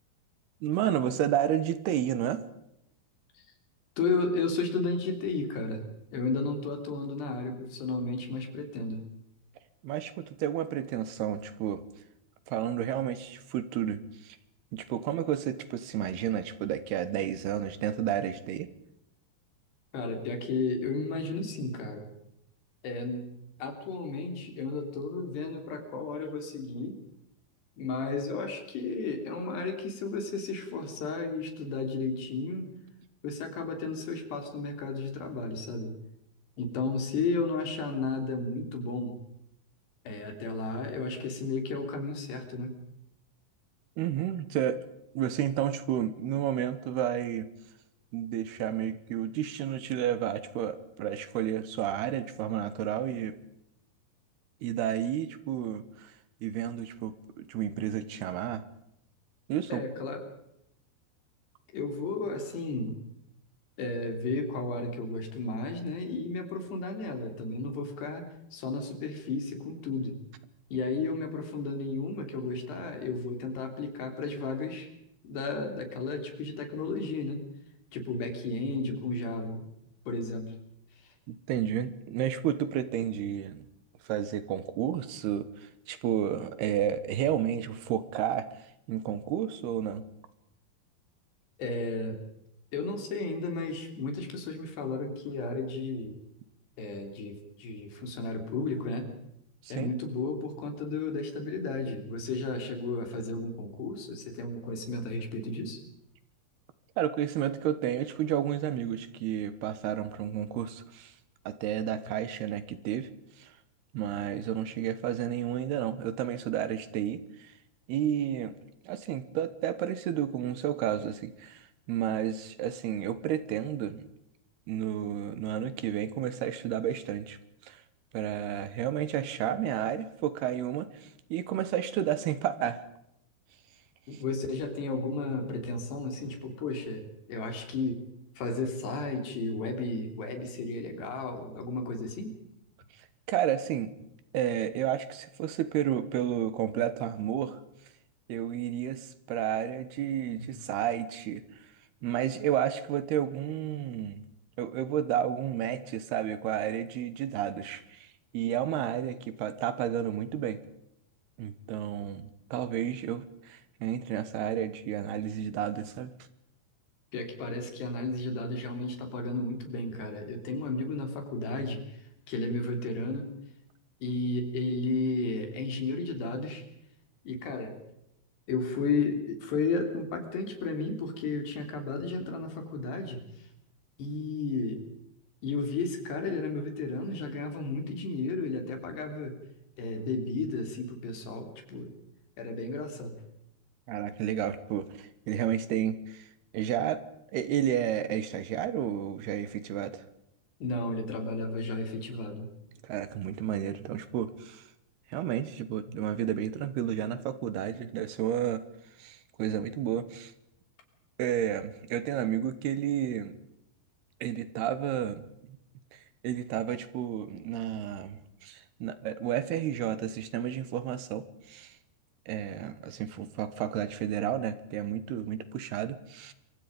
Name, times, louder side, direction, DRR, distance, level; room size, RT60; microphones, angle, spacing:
voice 1, 0.6-2.4 9.8-11.8 12.5-14.4 14.7-18.7 44.0-44.9 45.1-47.5 48.1-53.4 54.6-56.1 56.4-58.6 59.5-59.8 81.3-83.6 84.1-88.5 88.9-90.0 99.6-99.9 107.0-111.1 111.5-113.1 113.4-113.5 113.9-117.5 117.9-118.6 118.9-124.0 124.7-127.4 127.6-127.8 128.1-132.8 134.1-134.2 143.3-143.9 144.3-147.6 148.3-151.4 152.0-154.3 154.6-160.6 161.4-166.1 193.9-196.3 196.5-197.0 197.3-200.0 202.8-204.6 205.1-208.6 209.0-210.3 211.2-213.4 214.2-215.2 215.9-221.7 222.3-226.3, right 10 dB, 75° right, 13 dB, 3.2 m, -31 dB
voice 2, 4.0-9.0 19.9-22.1 22.8-23.3 23.6-27.0 27.8-32.8 33.2-35.9 36.6-39.2 40.1-42.7 59.7-60.2 61.7-63.0 63.8-70.2 70.7-74.9 75.2-77.4 77.9-79.7 80.1-80.5 91.6-92.2 92.7-96.2 96.8-99.1 99.7-105.8 134.1-138.0 138.4-142.4 150.4-150.5 167.1-173.3 174.0-176.6 177.3-177.8 178.5-183.5 184.0-184.9 185.4-189.4 189.8-191.9 192.4-193.1 200.6-202.5, left 3 dB, 80° left, 5 dB, 5.4 m, -33 dB
27.0 x 24.5 x 5.2 m, 0.80 s
omnidirectional pair, 4.8 m